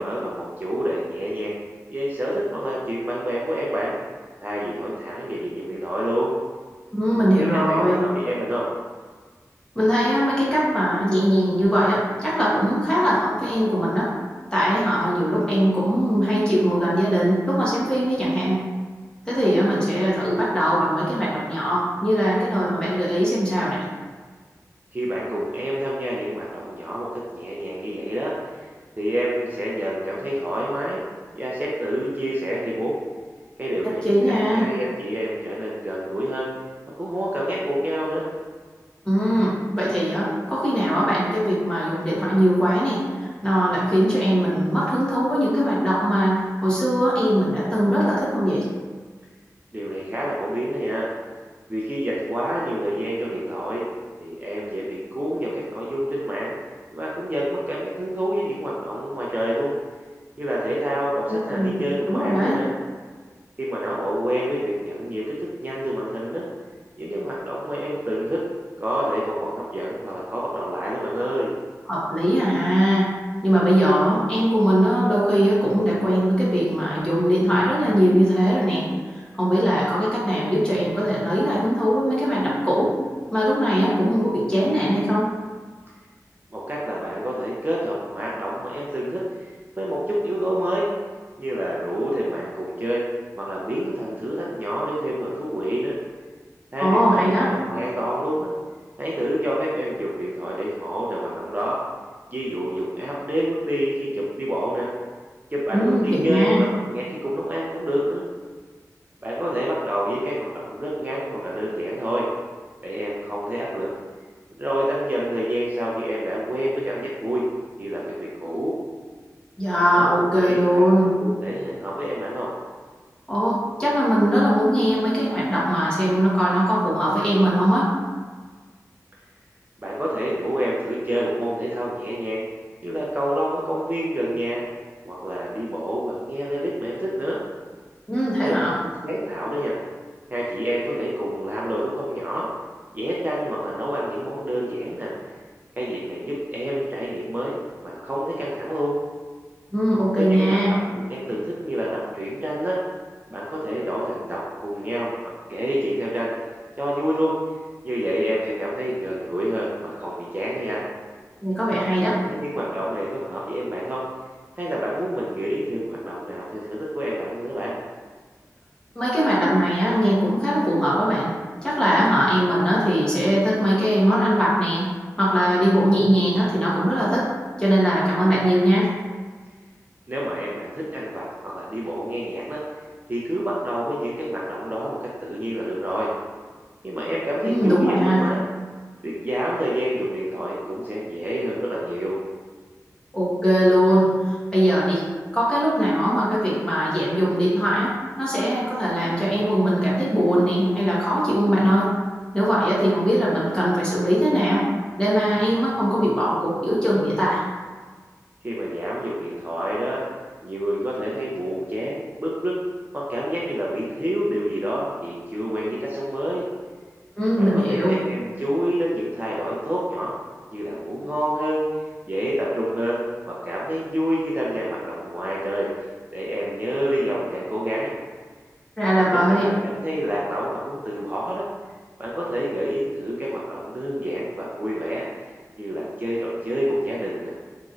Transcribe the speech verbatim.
Mở bằng một chủ đề nhẹ nhàng về sở thích hoặc là chuyện bạn bè của em bạn, thay vì hỏi thẳng về chuyện điện thoại luôn. Ừm, mình hiểu Bạn đã rồi. thấy chị em mình không? Mình thấy á, mấy cái cách mà nhẹ nhàng như vậy á, chắc là cũng khá là hợp với em của mình đó. Tại họ nhiều lúc em cũng hay chịu ngồi gần gia đình lúc mà xem phim đi chẳng hạn. Thế thì á, mình sẽ thử bắt đầu bằng mấy cái hoạt động nhỏ như là cái lời mà bạn gợi ý xem sao nè. Khi bạn cùng em tham gia những hoạt động nhỏ một cách nhẹ nhàng như vậy đó, thì em sẽ dần cảm thấy thoải mái và sẽ tự chia sẻ khi muốn. Cái điều Nhất này trí giúp cho cả nha. hai anh chị em trở nên gần gũi hơn, và cũng không có cảm giác buồn nhau nữa. Ừm, vậy thì á, có khi nào á bạn cái việc mà dùng điện thoại nhiều quá nè, nó lại khiến cho em mình mất hứng thú với những cái hoạt động mà hồi xưa á, em mình đã từng rất là thích không vậy? Điều này khá là phổ biến đó nha. Vì khi dành quá nhiều thời gian cho điện thoại thì em dễ bị cuốn vào các nội dung trên mạng, và cũng dần mất cảm giác hứng thú với những hoạt động ngoài trời luôn, như là thể thao, đọc sách hay đi Ừm, chơi cùng đúng rồi bạn đó. nữa. Khi mà não bộ quen với việc nhận nhiều kích thích nhanh từ màn hình đó, những cái hoạt động mà em từng thích có thể không còn hấp dẫn hoặc là khó bắt đầu lại đó bạn ơi. Hợp lý à. Nhưng mà bây giờ á, em của mình á, đôi khi á, cũng đã quen với cái việc mà dùng điện thoại rất là nhiều như thế rồi nè. Không biết là có cái cách nào giúp cho em có thể lấy lại hứng thú với mấy cái hoạt động cũ mà lúc này á, cũng không có bị chán nản hay không? Một cách là bạn có thể kết hợp hoạt động mà em từng thích với một chút yếu tố mới, như là rủ thêm bạn cùng chơi hoặc là biến thành thử thách nhỏ để thêm phần thú vị nữa. Thay vì Ồ, bỏ hay điện đó. thoại hoàn toàn luôn á, hãy thử cho phép em dùng điện thoại để hỗ trợ hoạt động đó. Ví dụ dùng app đếm bước đi khi chụp đi bộ nè, chụp ảnh lúc Ừm, đi được chơi hoặc là nha. bật nhạc khi cùng nấu ăn cũng được nữa. Bạn có thể bắt đầu với các hoạt động rất ngắn hoặc là đơn giản thôi, để em không thấy áp lực. Rồi tăng dần thời gian sau khi em đã quen với cảm giác vui như là cái việc cũ. Dạ, Có ok chuyện nào luôn. cụ thể hợp với em bạn không? Ồ, chắc là mình rất là muốn nghe mấy cái hoạt động mà xem nó coi nó có phù hợp với em mình không á. Bạn có thể rủ em thử chơi một môn thể thao nhẹ nhàng như là cầu lông ở công viên gần nhà, hoặc là đi bộ và nghe playlist mà em thích nữa. Ừm, thế Nếu hả? sáng tạo đó nha, hai chị em có thể cùng làm đồ thủ công nhỏ, vẽ tranh hoặc là nấu ăn những món đơn giản nè. Cái việc này giúp em trải nghiệm mới mà không thấy căng thẳng luôn. Ừm, ok Với những hoạt nha. động em từng thích như là đọc truyện tranh á, bạn có thể đổi thành đọc cùng nhau hoặc kể chuyện theo tranh cho vui luôn. Như vậy em sẽ cảm thấy gần gũi hơn mà không bị chán nha. Nghe có vẻ hay đó. Bạn thấy những hoạt động này có hợp với em bạn không? Hay là bạn muốn mình gợi ý thêm hoạt động nào theo sở thích của em bạn nữa bạn? Mấy cái hoạt động này á, nghe cũng khá là phù hợp với bạn. Chắc là họ em mình á, thì sẽ thích mấy cái món ăn vặt nè, hoặc là đi bộ nhẹ nhàng á, thì nó cũng rất là thích. Cho nên là cảm ơn bạn nhiều nha. Nếu mà em bạn thích ăn vặt hoặc là đi bộ nghe nhạc đó, thì cứ bắt đầu với những cái hoạt động đó một cách tự nhiên là được rồi. Nhưng mà em cảm thấy Ừm, đúng vui rồi vẻ hơn ha. á, việc giảm thời gian dùng điện thoại cũng sẽ dễ hơn rất là nhiều. Ok luôn. Bây giờ đi, có cái lúc nào á, mà cái việc mà giảm dùng điện thoại á, nó sẽ có thể làm cho em của mình cảm thấy buồn nè, hay là khó chịu không bạn ơi? Nếu vậy á, thì không biết là mình cần phải xử lý thế nào để mà em á, không có bị bỏ cuộc giữa chừng vậy ta? Khi mà giảm dùng điện thoại đó, nhiều người có thể thấy buồn chán, bứt rứt hoặc cảm giác như là bị thiếu điều gì đó vì chưa quen với cách sống mới. Ừm, Bạn mình có thể hiểu. thấy em chú ý đến những thay đổi tốt nhỏ, như là ngủ ngon hơn, dễ tập trung hơn và cảm thấy vui khi tham gia hoạt động ngoài trời, để em nhớ lý do để cố gắng. Ra là Nếu mà vậy. em cảm thấy lạc lõng và muốn từ bỏ đó, bạn có thể gợi ý thử các hoạt động đơn giản và vui vẻ, như là chơi trò chơi cùng gia đình,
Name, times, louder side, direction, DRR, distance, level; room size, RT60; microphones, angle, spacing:
voice 1, 0.0-1.5 1.9-3.9 4.4-6.4 7.3-8.7 24.9-28.7 29.0-31.0 31.3-33.0 33.6-36.5 37.0-38.2 49.7-51.1 51.7-53.9 54.2-56.6 56.9-59.7 60.4-62.7 63.6-66.5 67.0-68.4 68.8-71.5 86.5-90.9 91.4-93.1 93.4-95.9 96.7-98.5 99.0-101.8 102.3-104.9 105.5-108.2 109.2-112.3 112.8-113.9 114.6-117.4 117.8-118.7 119.8-122.5 129.8-132.4 132.8-134.6 135.1-137.4 138.4-138.8 139.0-139.8 140.3-142.5 142.9-145.1 145.8-149.0 150.2-152.8 153.3-155.1 155.5-156.3 156.8-157.4 157.8-160.8 162.1-164.0 164.6-167.7 180.1-182.6 183.1-186.1 186.8-188.5 189.0-192.2 208.4-210.0 210.4-212.6 212.9-216.4 217.4-220.1 220.5-225.7 226.1-227.9 229.0-231.4 232.0-237.3, equal, 30° right, -5 dB, 0.5 m, -27 dB
voice 2, 6.9-8.0 9.7-14.1 14.5-18.6 19.3-23.8 34.0-34.7 39.0-48.7 61.3-62.5 71.9-82.9 83.3-85.3 96.8-97.5 105.7-106.6 119.6-121.2 123.3-127.9 138.1-138.7 149.7-150.7 161.4-162.2 168.9-171.3 171.6-174.9 175.2-177.3 177.6-178.9 187.4-188.2 193.1-195.0 195.3-201.9 202.3-204.7 205.0-207.4 217.2-217.9 228.8-229.5, equal, 15° left, -7 dB, 1.0 m, -21 dB
3.0 x 2.6 x 2.4 m, 1.5 s
wide cardioid pair, 70°, 6 cm